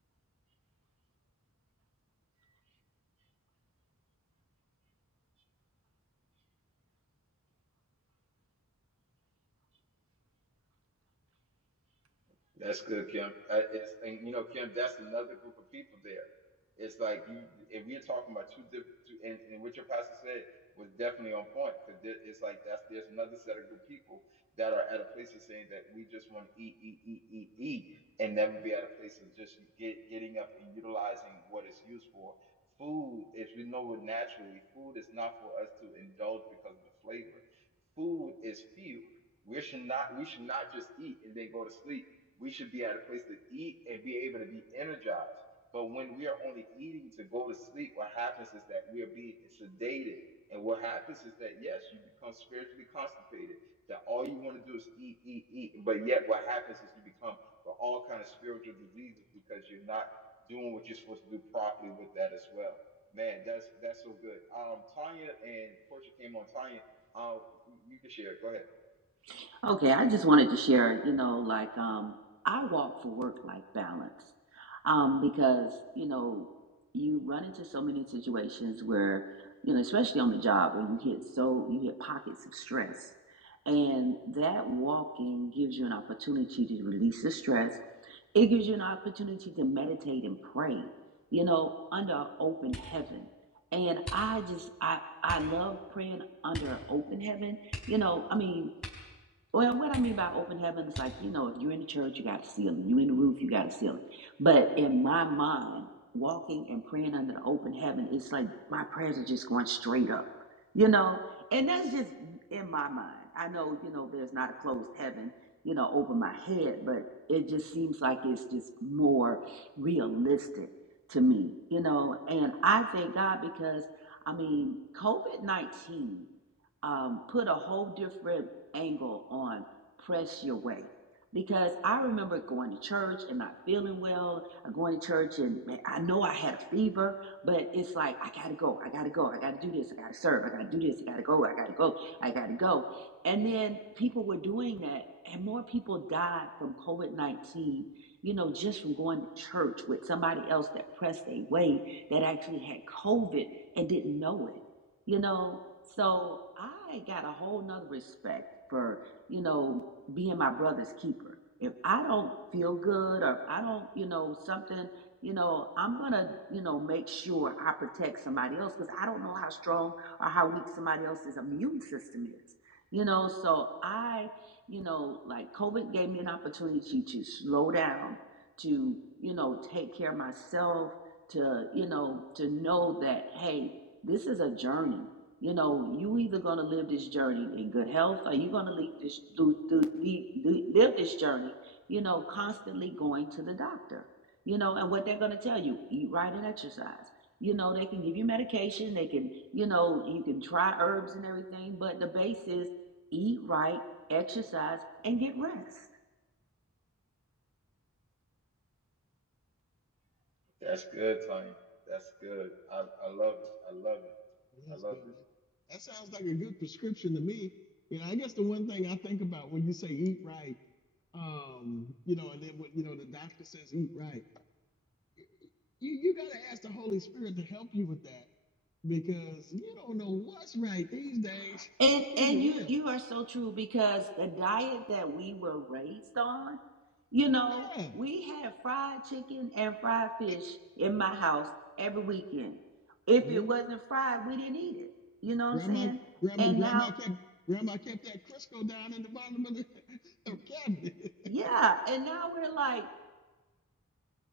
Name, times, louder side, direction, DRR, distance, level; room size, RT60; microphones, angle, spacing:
voice 1, 12.6-16.3 16.8-20.5 20.8-24.2 24.6-27.8 28.2-32.3 32.8-37.4 38.0-39.1 39.4-42.0 42.4-45.3 45.7-50.2 50.5-53.6 53.9-57.4 57.6-60.1 60.5-62.8 63.1-66.8 67.1-68.7 210.6-211.6 211.9-214.1 214.7-215.1, right 2 dB, 30° right, 6 dB, 1.4 m, -39 dB
voice 2, 69.3-72.2 72.4-74.1 74.6-76.5 76.9-79.2 79.6-82.9 83.4-87.8 88.0-90.9 91.3-93.3 93.7-98.7 99.5-105.9 106.1-110.2 110.7-111.2 111.5-115.3 115.6-120.7 121.1-126.2 126.8-128.5 128.7-129.6 130.0-130.9 131.3-147.8 148.2-153.5 153.7-154.6 155.1-155.6 156.0-158.4 158.7-159.0 159.3-161.3 161.6-164.9 165.2-172.4 172.9-174.3 174.7-178.2 178.6-180.9 181.3-183.7 184.0-185.1 185.4-191.5 191.9-194.0 194.5-197.0 197.4-202.7 203.1-203.8 204.1-204.8 205.0-205.8 231.8-236.6 237.1-237.7 237.9-241.5 241.8-242.6 243.1-244.9 245.2-246.0 246.4-246.9 250.3-250.4 251.3-253.0, right 3 dB, 75° right, 7 dB, 1.2 m, -31 dB
sound 1, 92.7-93.1 94.0-94.6 95.2-95.6 96.5-96.9 97.1-97.2 97.7-98.4 98.8-99.2 99.5-99.6 99.9-100.4 100.9-101.4 102.1-102.8 103.1-103.5, equal, 5° left, 5.0 m, -43 dB
voice 3, 214.6-215.0 215.7-217.5 217.9-220.5 221.1-224.2 225.8-228.2 228.8-231.7 232.1-232.7 237.6-238.0 240.3-240.4 243.2-243.7 245.5-245.9 246.2-247.2 247.5-250.0 250.3-251.1, left 1 dB, 20° left, 8 dB, 0.6 m, -37 dB
28.0 x 22.5 x 5.2 m, 1.2 s
head